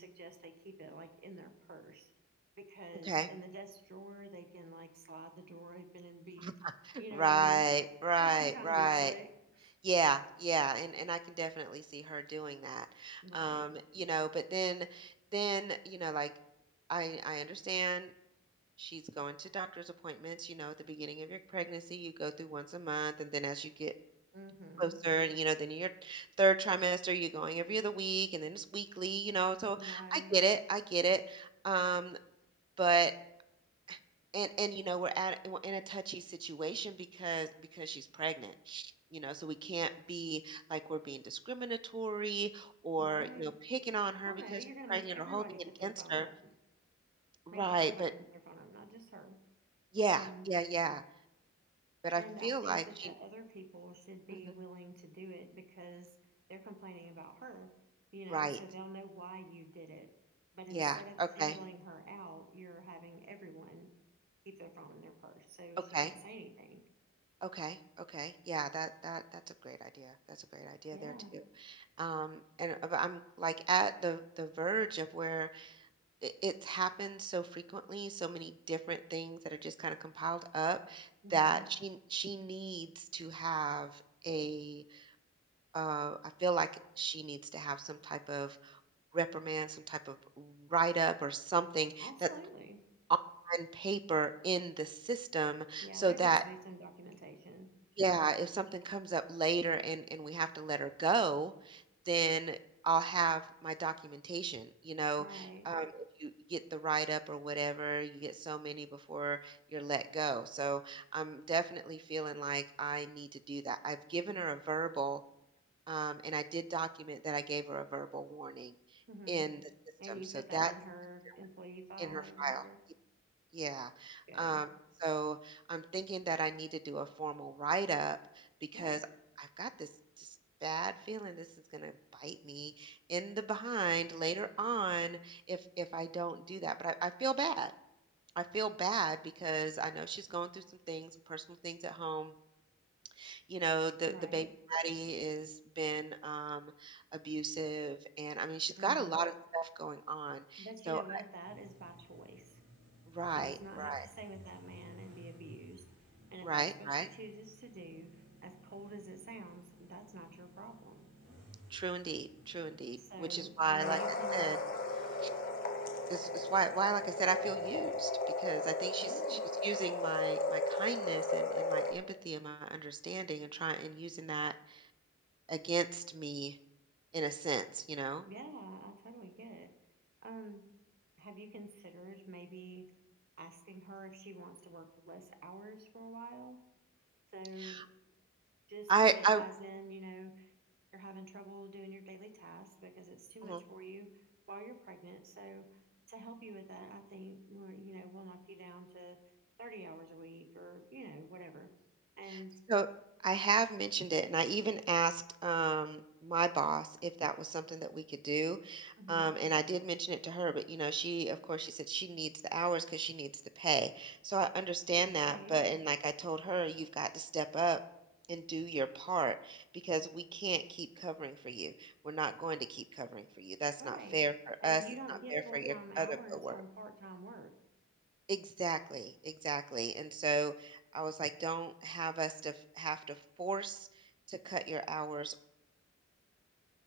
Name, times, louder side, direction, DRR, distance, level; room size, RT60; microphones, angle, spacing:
voice 1, 0.0-2.1 2.7-6.5 7.0-7.7 8.2-9.3 9.6-9.8 13.2-13.7 24.3-25.0 29.7-30.4 43.0-43.6 44.3-46.3 47.5-49.4 50.1-50.4 52.1-56.1 56.5-57.7 58.1-60.1 60.5-63.9 64.5-66.8 70.9-71.3 81.2-81.7 92.0-92.8 95.8-97.7 105.2-105.7 119.1-119.5 120.0-122.8 124.3-124.6 128.7-129.0 144.1-144.4 148.8-149.2 150.6-152.6 153.3-155.8 156.3-161.1 163.0-164.4 169.0-169.4 178.2-179.7 180.2-180.7 181.2-182.8 183.4-186.6 187.3-187.8 188.7-190.5 190.9-195.8 196.1-199.2 199.6-201.7 202.2-202.6 209.0-209.3 215.2-215.6 223.8-224.2 224.6-227.5, right 2 dB, 50° right, 9 dB, 0.9 m, -49 dB
voice 2, 6.8-9.1 9.8-16.3 16.9-18.1 18.8-23.9 24.8-32.2 32.8-33.1 33.9-34.0 34.3-44.6 44.9-46.3 47.5-48.1 49.9-51.0 52.0-53.1 54.3-54.5 58.3-58.6 60.7-61.6 65.9-66.1 67.4-75.9 76.2-85.1 85.7-86.7 87.0-88.8 89.1-92.1 93.4-96.4 98.0-102.6 102.8-115.2 115.9-118.7 119.3-119.6 120.0-120.2 120.5-120.7 122.0-122.6 123.5-124.7 125.0-128.5 128.7-129.0 129.4-129.9 130.2-130.3 130.6-131.5 131.7-137.7 138.4-142.3 143.2-151.2 153.1-154.1 156.4-157.1 161.7-164.0 164.3-164.6 165.2-165.3 166.1-168.1 168.4-174.9 175.5-176.6 177.1-178.3 187.6-187.8 188.9-189.4 193.4-193.6 202.3-202.4 202.7-202.9 203.2-213.3 213.6-217.8 218.3-224.8 225.1-226.6 228.3-233.9 234.3-235.4, right 4 dB, 25° right, 15 dB, 0.3 m, -35 dB
sound 1, 151.4-168.3, equal, 80° right, 4.7 m, -59 dB
Element Water, 163.8-171.9, left 2 dB, 45° left, 1.0 m, -36 dB
18.0 x 7.6 x 3.1 m, 0.88 s
head